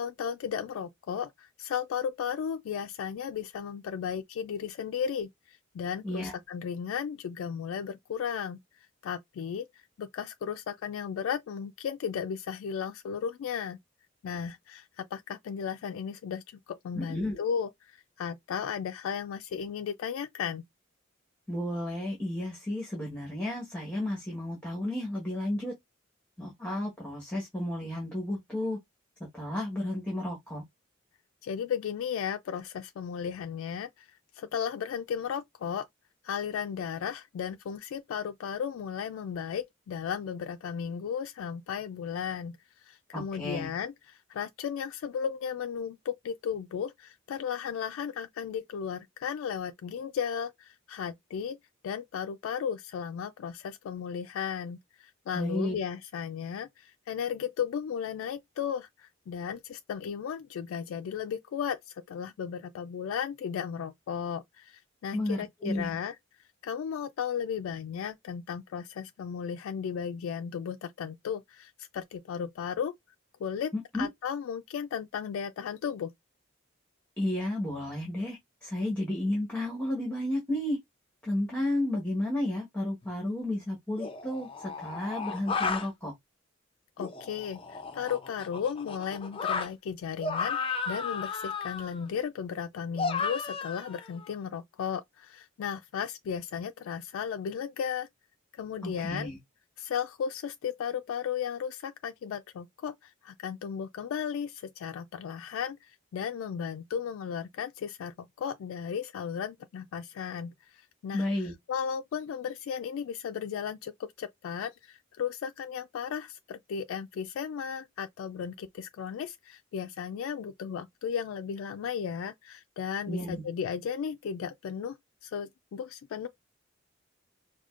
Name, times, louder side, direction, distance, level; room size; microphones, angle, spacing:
voice 1, 0.0-8.6 9.0-13.8 14.2-20.6 31.4-34.1 34.3-35.9 36.2-51.6 51.8-66.1 66.6-72.9 73.4-76.1 87.0-90.6 90.9-98.1 98.5-99.3 99.8-111.3 111.7-126.3, left 7 dB, 90° left, 0.3 m, -35 dB
voice 2, 6.0-6.3 16.9-17.4 21.5-25.7 26.4-28.8 29.3-30.6 43.1-43.7 55.3-55.8 65.1-66.0 73.7-74.1 77.2-80.8 81.2-86.1 98.8-99.4 111.1-111.5 123.1-123.4, left 1 dB, 5° left, 1.1 m, -32 dB
sound 1, 83.0-83.1 84.0-85.9 87.0-89.7 90.2-92.0 93.0-94.3, left 5 dB, 25° left, 0.5 m, -34 dB
4.9 x 2.3 x 2.4 m
head